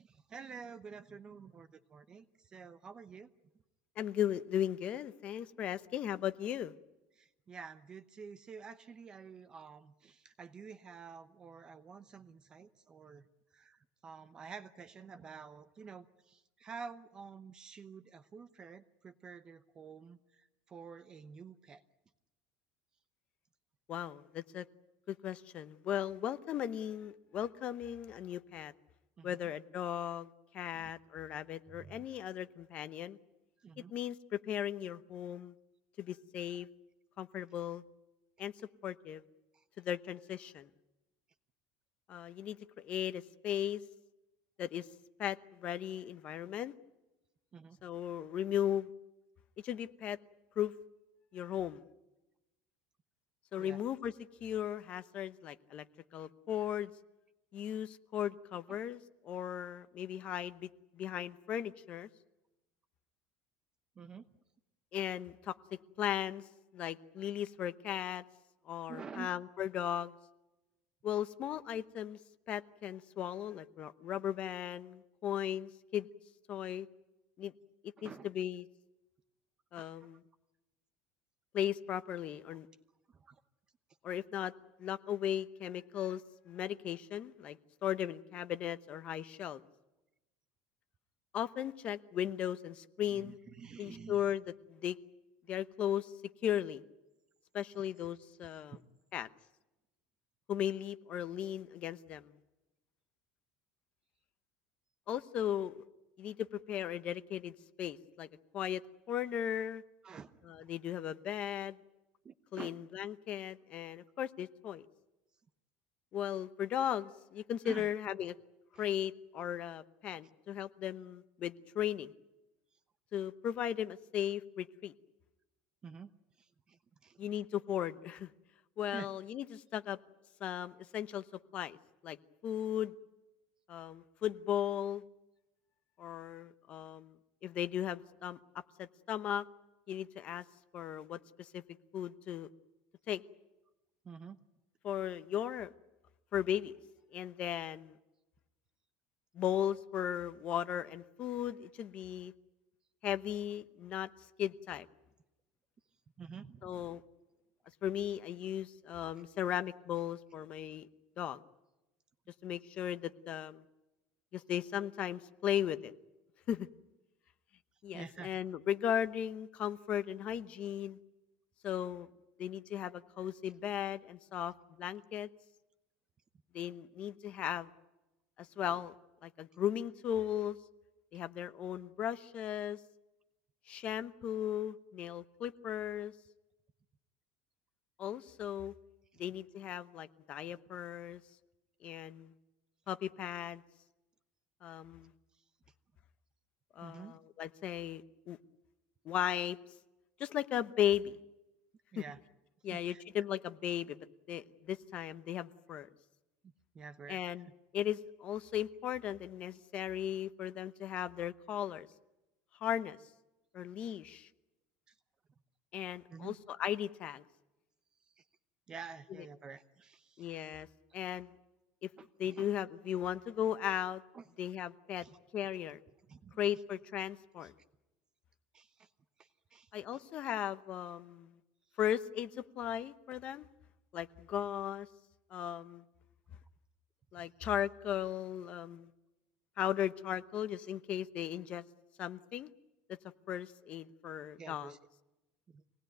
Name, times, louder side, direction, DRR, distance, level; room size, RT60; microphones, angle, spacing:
voice 1, 0.0-3.3 7.2-13.3 13.5-21.8 29.2-29.5 30.7-30.9 31.8-32.0 33.6-33.9 39.5-39.6 47.5-47.8 53.6-53.8 58.7-58.8 64.0-64.2 68.9-69.3 78.0-78.3 79.8-80.1 83.1-83.4 93.1-94.2 98.7-98.8 110.0-110.6 112.2-112.7 117.6-117.9 118.7-118.9 125.8-126.1 126.4-127.4 128.9-129.1 144.0-144.4 156.2-156.7 167.9-168.3 189.1-189.2 196.8-197.2 201.9-202.2 202.7-203.0 206.7-207.5 214.9-215.0 216.1-216.4 218.1-218.2 218.7-220.3 220.9-221.0 222.0-222.5 224.1-224.2 225.0-225.2 226.1-226.4 227.4-227.5 228.5-228.9 229.2-229.7 244.4-244.8 245.5-245.6, right 6 dB, 25° right, 12 dB, 0.8 m, -50 dB
voice 2, 4.0-6.7 23.9-24.6 25.1-28.7 29.2-33.2 33.9-35.5 36.0-36.7 37.2-37.8 38.4-38.5 38.8-39.2 39.8-40.7 42.1-43.8 44.6-44.8 45.2-46.7 47.8-48.9 49.6-50.2 50.6-50.7 51.3-51.8 53.5-54.1 54.4-55.9 56.1-56.9 57.5-60.7 60.9-62.1 64.9-65.5 66.0-66.4 66.7-68.2 68.7-70.1 71.0-72.2 72.5-76.1 76.5-76.9 77.4-77.5 78.0-78.7 79.7-80.2 81.5-82.7 84.0-84.5 84.8-89.6 91.3-93.4 93.8-94.4 94.7-95.0 95.5-96.1 96.4-96.8 97.5-98.8 99.1-99.3 100.5-102.3 105.1-105.8 106.2-108.3 108.5-108.8 109.1-109.8 110.5-111.8 112.5-114.8 116.1-118.3 118.8-122.1 123.1-124.9 127.2-128.3 128.8-130.0 130.4-131.2 131.5-131.8 132.0-132.2 132.4-132.9 133.7-135.0 136.0-137.1 137.4-138.4 138.8-139.4 139.9-140.4 140.7-141.6 141.9-142.5 143.1-143.2 144.8-145.7 146.3-146.7 147.1-148.0 149.3-152.3 153.0-154.1 154.4-154.9 156.6-157.0 157.8-160.9 161.2-161.4 162.4-163.6 164.3-165.9 166.5-166.7 167.8-171.0 171.6-172.1 172.4-175.3 176.5-177.7 178.4-178.9 179.2-180.6 181.1-182.8 183.7-186.1 188.0-188.7 189.2-191.2 191.8-192.3 192.9-193.6 194.6-195.1 196.8-198.0 198.3-198.4 199.0-199.6 200.2-201.2 202.0-202.1 202.6-204.0 204.3-205.9 207.1-207.5 207.7-211.9 212.6-213.0 213.5-214.3 215.7-217.2 220.2-220.7 220.9-221.3 221.8-221.9 222.2-224.0 224.4-225.0 225.3-225.8 226.4-227.5 229.7-231.3 231.8-233.5 233.9-234.9 235.3-235.8 237.1-238.9 239.6-241.6 242.0-242.5 243.3-244.7, left 10 dB, 35° left, 12 dB, 0.9 m, -37 dB
26.0 x 19.0 x 9.3 m, 1.0 s
cardioid pair, 155°, 3 cm